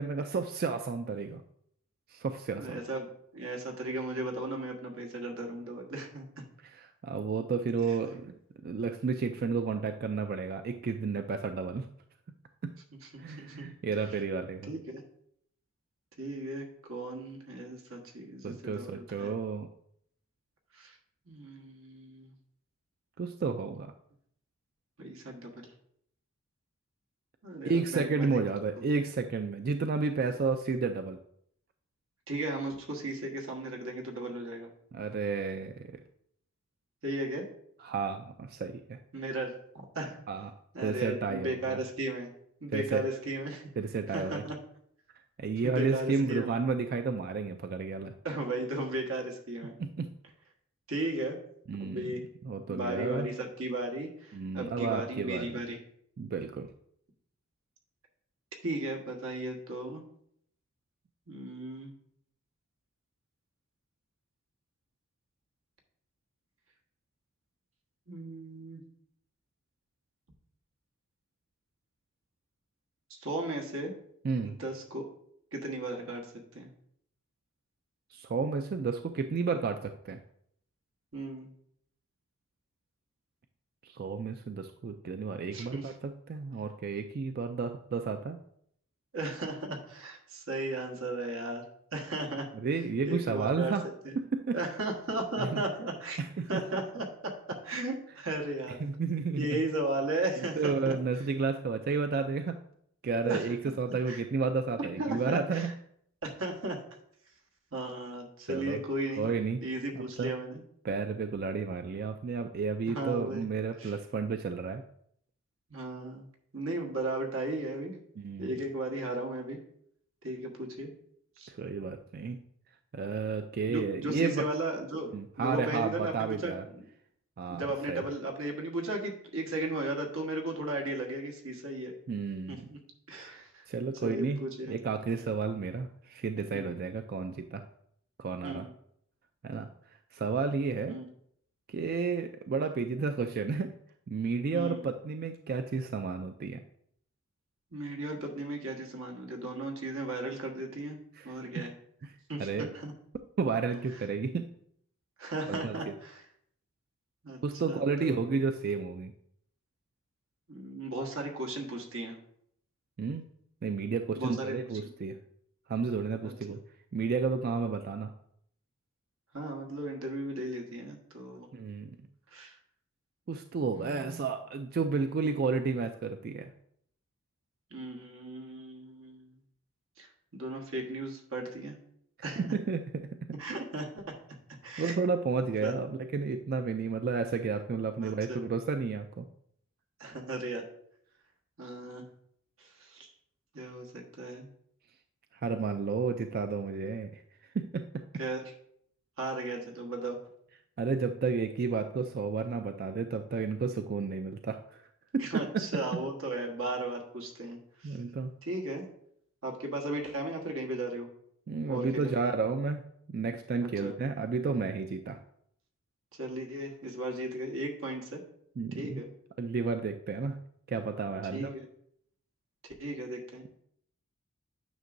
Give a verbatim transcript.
करने का सबसे आसान तरीका, सबसे आसान। ऐसा ऐसा तरीका मुझे बताओ ना, मैं अपना पैसा करता रहूँ तो बस। अब वो तो फिर वो लक्ष्मी चिट फंड को कांटेक्ट करना पड़ेगा, इक्कीस दिन में पैसा डबल। हेरा फेरी वाले को। ठीक है। ठीक है, कौन है ऐसा चीज जिसे सोचो दौड़ सोचो, उठाए? हम्म, कुछ तो होगा। पैसा डबल। अरे यार, एक बैंक सेकंड में वाले हो जाता है, को। एक सेकंड में जितना भी पैसा हो सीधे डबल। ठीक है, हम उसको शीशे के सामने रख देंगे तो डबल हो जाएगा। अरे सही है क्या? हाँ सही है। मिरर। हाँ फिर अरे से टाई हो गया। बेकार स्कीम है। फिर से, बेकार स्कीम फिर से टाई हो है। गया। ये वाली बेकार स्कीम स्कीम दुकान में दिखाई तो मारेंगे पकड़ के अलग। है। वही तो बेकार स्कीम है। ठीक है। अभी हम्म हो तो गया। बारी बारी, सबकी बारी। हम्म, अब अब की बारी आपकी मेरी बारी। बारी। बिल्कुल। ठीक है, बताइए तो। हम्म, हम्म, सौ में से हम्म। दस को कितनी बार काट सकते हैं? सौ में से दस को कितनी बार काट सकते हैं? हम्म। सौ में से दस को कितनी बार, एक बार काट सकते हैं, और क्या एक ही बार दस दस आता है? सही आंसर है यार। अरे ये कोई एक ही बार सवाल था? काट सकते हैं। अरे यार, यही सवाल ये तो है। नर्सरी क्लास का बच्चा ही बता देगा। क्या रहा एक से सौ तक में कितनी बार दस आता है, एक ही बार आता है। हाँ चलो चलिए, कोई कोई नहीं। नहीं, इजी अब पूछ तो लिया मैंने। पैर पे कुल्हाड़ी मार लिया आपने। अब ये अभी हाँ तो भाई। मेरा प्लस पॉइंट पे चल रहा है। हाँ, नहीं बराबर टाई है अभी। एक हम्म। एक बारी हारा हूँ मैं भी। ठीक है, पूछिए। कोई बात नहीं। के जो जो ये ब... शीशे वाला, जो हम्म, जो हाँ वो रे हाँ पहेली था ना आपने बता भी पूछा। पाया। जब हाँ आपने सही। डबल आपने ये भी नहीं पूछा कि एक सेकंड में हो जाता, तो मेरे को थोड़ा आइडिया लग गया कि शीशा ही है। हम्म। चलो कोई चलिए, नहीं, पूछिए। एक आखिरी सवाल मेरा, फिर डिसाइड हो हम्म। जाएगा कौन जीता कौन हारा, हम्म। है ना। सवाल ये है हम्म। कि बड़ा पेचीदा क्वेश्चन है। मीडिया और हम्म। पत्नी में क्या चीज़ समान होती है? मेरी और पत्नी में क्या चीज समान होती है? दोनों चीजें वायरल कर देती हैं। और क्या अरे है? वायरल क्यों करेगी? पर्सनल चीज। कुछ तो अच्छा क्वालिटी तो होगी जो सेम होगी। हम्म, बहुत सारे क्वेश्चन पूछती हैं। हम्म। नहीं मीडिया बहुत क्वेश्चन सारे थोड़े क्वेश्चन। पूछती है, हमसे थोड़ी ना पूछती अच्छा। कोई। मीडिया का तो काम है बताना। हाँ मतलब इंटरव्यू भी ले लेती हैं तो। हम्म। कुछ तो होगा हम्म। ऐसा जो बिल्कुल ही क्वालिटी मैच करती है। हम्म, दोनों फेक न्यूज पढ़ती हैं। वो थोड़ा पहुंच गया अब, लेकिन इतना भी नहीं, मतलब ऐसा कि आपने मतलब अपनी वाइफ पे अच्छा। भरोसा नहीं है आपको? अरे यार, अ, क्या हो सकता है? हार मान लो, जिता दो मुझे। खैर, हार गया, चलो बताओ। अरे जब तक एक ही बात को सौ बार ना बता दे तब तक इनको सुकून नहीं मिलता। अच्छा, वो तो है, बार बार पूछते हैं। नहीं तो। ठीक है। आपके पास अभी टाइम है या फिर कहीं पे जा रहे हो? हम्म, और अभी तो जा खेलेंगे। रहा हूँ मैं। नेक्स्ट टाइम अच्छा। खेलते हैं, अभी तो मैं ही जीता। चलिए, इस बार जीत गए एक पॉइंट से। ठीक हम्म, है। अगली बार देखते हैं ना, क्या पता मैं हार ठीक जाऊँ। है। ठीक है, देखते हैं।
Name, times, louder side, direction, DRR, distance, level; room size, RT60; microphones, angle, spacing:
voice 1, 0.0-1.4 2.1-2.8 6.6-8.3 8.6-11.9 12.6-12.7 13.2-14.7 18.4-19.7 23.2-23.9 27.6-31.2 34.9-35.7 37.8-39.0 40.3-40.5 40.8-41.8 42.7-43.0 43.8-44.4 45.4-48.1 49.8-50.1 51.7-52.1 52.4-53.3 54.3-55.6 56.2-56.7 74.2-74.5 78.1-80.2 83.8-88.4 92.5-93.9 94.2-94.6 95.4-95.6 96.2-96.6 98.8-99.6 100.4-102.6 103.0-105.7 108.5-108.8 109.2-109.6 109.9-110.3 110.8-114.8 118.2-118.5 121.5-122.4 122.9-124.5 125.1-126.6 127.4-128.0 132.1-132.7 133.2-133.4 133.7-134.4 134.7-137.6 138.2-138.7 139.4-139.7 140.1-141.0 141.7-143.7 144.1-146.6 151.2-151.6 152.0-152.1 152.4-152.7 153.4-154.5 155.5-155.8 157.4-159.1 163.0-163.2 163.6-165.2 165.7-166.6 166.9-168.1 171.5-171.9 173.3-176.5 182.4-183.1 184.8-189.3 195.3-197.2 197.5-197.9 200.8-204.8 205.1-206.0 207.8-208.3 211.5-212.8 213.1-215.2 218.6-219.0 219.4-220.4 220.7-221.5, right 5 dB, 45° right, 8 dB, 0.3 m, -32 dB
voice 2, 2.5-3.1 3.3-6.3 13.0-13.7 14.7-15.0 16.2-19.3 20.7-21.0 21.3-22.3 25.0-25.7 27.4-28.4 32.3-34.7 37.0-37.5 39.1-40.2 40.7-42.3 42.6-43.6 44.1-44.6 45.6-46.5 48.2-49.7 50.9-51.4 51.8-52.2 52.7-55.8 58.6-60.0 61.3-61.9 68.1-68.8 73.2-73.9 74.4-75.0 75.5-76.2 76.5-76.7 81.1-81.5 85.5-85.9 89.1-91.6 91.9-92.5 93.1-93.7 94.0-94.1 94.5-96.2 96.5-98.8 99.4-100.9 103.2-103.7 104.1-104.2 105.0-105.7 106.2-106.8 107.7-109.3 109.6-110.6 112.9-113.4 113.8-114.0 115.7-116.3 116.5-118.0 118.4-119.6 120.2-120.9 121.4-121.5 123.7-125.1 125.4-126.5 127.5-131.9 132.5-132.8 133.1-133.7 134.0-134.8 136.5-136.8 138.4-138.7 140.9-141.0 144.5-144.8 147.7-151.0 151.2-151.7 152.3-152.9 155.2-156.2 157.2-157.4 157.7-158.3 160.5-162.2 164.1-164.5 166.2-166.3 169.3-171.5 172.3-172.5 173.7-174.2 177.7-179.3 180.0-180.1 180.3-181.8 182.2-182.5 183.4-184.0 184.6-184.9 185.6-185.7 188.0-188.4 190.0-190.6 191.6-192.0 192.6-193.1 193.5-194.5 198.2-198.4 199.2-200.2 205.2-208.0 208.4-208.9 209.4-211.1 211.7-212.1 213.6-213.9 216.1-218.2 218.7-219.1 221.3-221.7 222.8-223.5, right 2 dB, 85° right, 1 dB, 1.4 m, -36 dB
9.3 x 6.0 x 2.6 m, 0.69 s
head